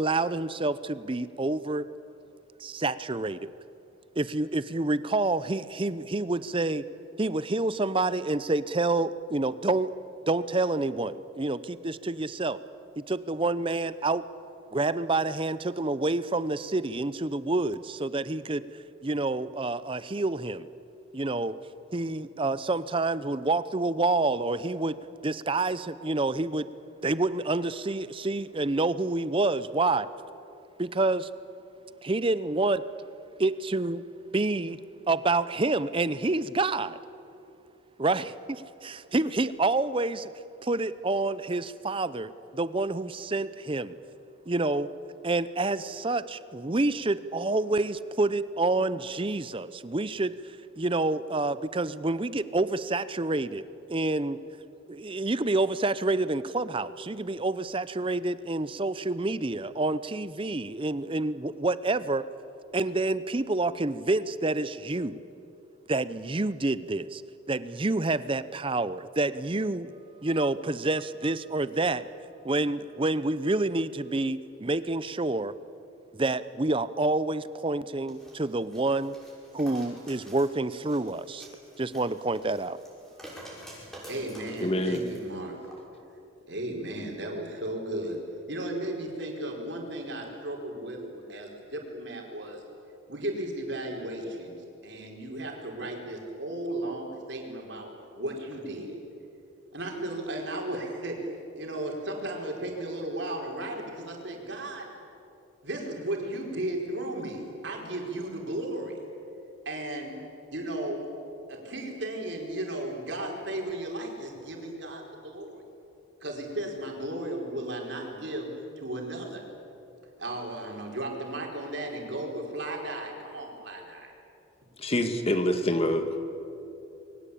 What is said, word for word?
allowed himself to be oversaturated. If you if you recall, he he he would say he would heal somebody and say, tell, you know, don't don't tell anyone, you know, keep this to yourself. He took the one man out, grabbed him by the hand, took him away from the city into the woods so that he could, you know, uh, uh, heal him. You know, he uh, sometimes would walk through a wall, or he would disguise him. You know, he would. They wouldn't undersee, see and know who he was. Why? Because he didn't want it to be about him, and he's God, right? he, he always put it on his Father, the one who sent him, you know, and as such, we should always put it on Jesus. We should, you know, uh, because when we get oversaturated in You could be oversaturated in Clubhouse. You could be oversaturated in social media, on T V, in, in whatever. And then people are convinced that it's you, that you did this, that you have that power, that you, you know, possess this or that, when, when we really need to be making sure that we are always pointing to the one who is working through us. Just wanted to point that out. Amen. Amen. Thank you, Mark. Amen. That was so good. You know, it made me think of one thing I struggled with as a diplomat was we get these evaluations and you have to write this whole long statement about what you did. And I feel like I would, you know, sometimes it would take me a little while to write it because I said, God, this is what you did through me. I give you the glory. And, you know, a key thing in, you know, God's favor in your life is giving God the glory. Because he says, my glory will I not give to another. Oh, I don't know, drop the mic on that and go with Fly Die. Come on, Fly Die. She's in listening mode.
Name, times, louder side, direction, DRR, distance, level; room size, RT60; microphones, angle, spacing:
voice 1, 0.0-1.9 2.6-3.5 4.2-6.8 7.2-9.9 10.3-12.6 13.0-14.2 14.7-20.7 21.1-21.6 21.9-25.0 25.2-26.7 27.0-30.1 30.8-31.3 32.0-32.8 33.4-34.0 34.3-34.8 35.1-37.0 38.0-40.3 40.6-44.0 44.4-44.9 45.2-53.6 53.9-54.4 54.9-62.2 62.7-65.2 65.9-67.2 67.5-69.9 70.2-72.1 72.4-75.5 76.1-79.2 79.5-81.5 81.8-82.8, right 2 dB, 25° right, 15 dB, 0.6 m, -28 dB
sound 1, 78.1-85.2 85.6-85.8, right 1 dB, ahead, 5.9 m, -48 dB
voice 2, 83.8-85.5 86.5-92.6 93.1-97.9 98.2-99.0 99.7-104.9 105.6-109.0 109.6-110.2 110.5-111.1 111.5-115.6 116.2-119.4 120.2-124.1, right 1 dB, 55° right, 1 dB, 4.8 m, -35 dB
voice 3, 84.6-85.0 124.8-126.1, left 1 dB, 30° left, 7 dB, 1.9 m, -26 dB
28.5 x 22.5 x 8.5 m, 2.9 s
head